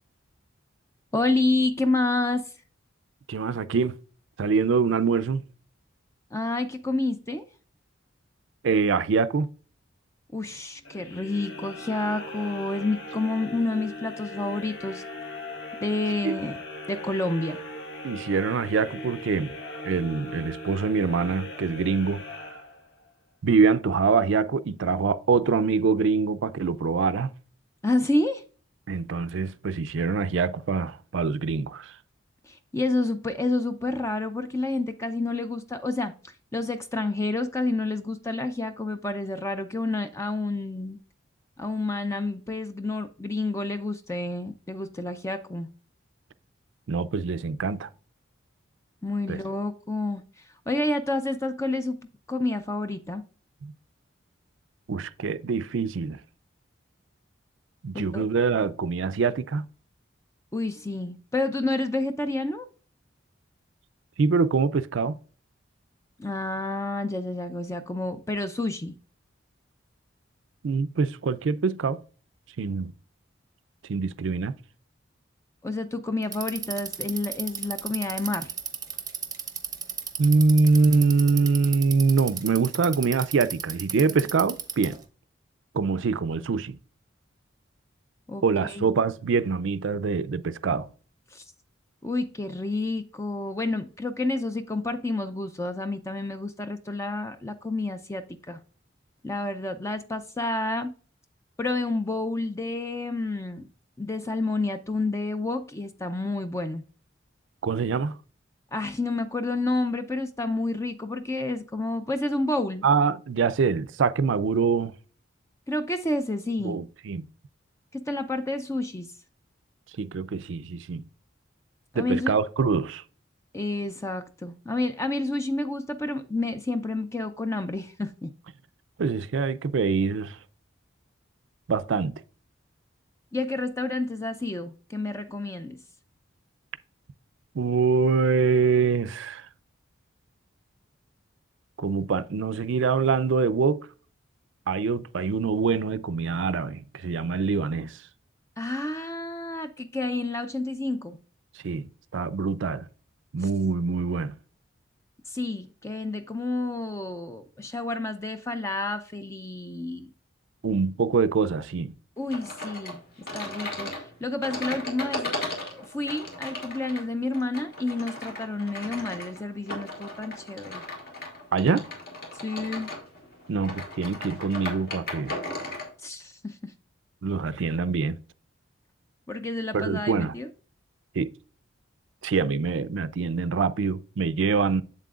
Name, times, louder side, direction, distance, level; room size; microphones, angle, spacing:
voice 1, 1.1-2.5 6.3-7.4 10.3-15.0 15.8-16.6 16.9-17.6 27.8-28.4 32.4-41.0 41.6-45.7 49.0-53.2 57.9-58.3 60.5-62.7 66.2-68.9 75.6-78.5 88.3-88.9 91.3-91.4 92.0-98.6 99.2-100.9 101.6-103.7 104.0-106.8 108.7-112.8 115.7-116.8 117.9-119.1 121.9-122.4 123.5-128.3 133.3-135.8 148.6-151.2 153.4-153.5 155.3-160.1 162.2-163.0 163.3-165.4 165.7-170.8 172.3-172.9 176.0-176.7 179.3-180.5, left 2 dB, 15° left, 0.4 m, -29 dB
voice 2, 3.3-3.9 4.4-5.4 8.6-9.5 16.2-16.4 18.0-19.5 19.8-22.2 23.4-27.3 28.9-31.9 46.9-47.9 49.3-49.4 53.6-53.7 54.9-56.2 57.8-59.7 64.2-65.1 70.6-72.0 72.6-72.9 73.9-74.5 80.2-85.0 85.7-86.8 88.4-90.9 107.6-108.2 112.8-114.9 116.6-117.2 120.0-121.0 122.0-123.0 129.0-130.4 131.7-132.2 137.5-139.5 141.8-143.8 144.7-148.0 151.6-151.9 152.1-152.9 153.3-154.3 160.6-161.9 171.5-171.9 173.5-175.3 177.2-178.2 179.7-180.3 181.2-181.3 182.2-184.8, right 5 dB, 75° right, 0.4 m, -24 dB
sound 1, 10.8-23.1, left 1 dB, 75° left, 1.4 m, -39 dB
Bicycle, 76.2-85.0, right 8 dB, 20° right, 0.7 m, -34 dB
sound 2, 162.3-175.9, left 2 dB, 50° left, 2.0 m, -36 dB
7.6 x 7.5 x 2.4 m
head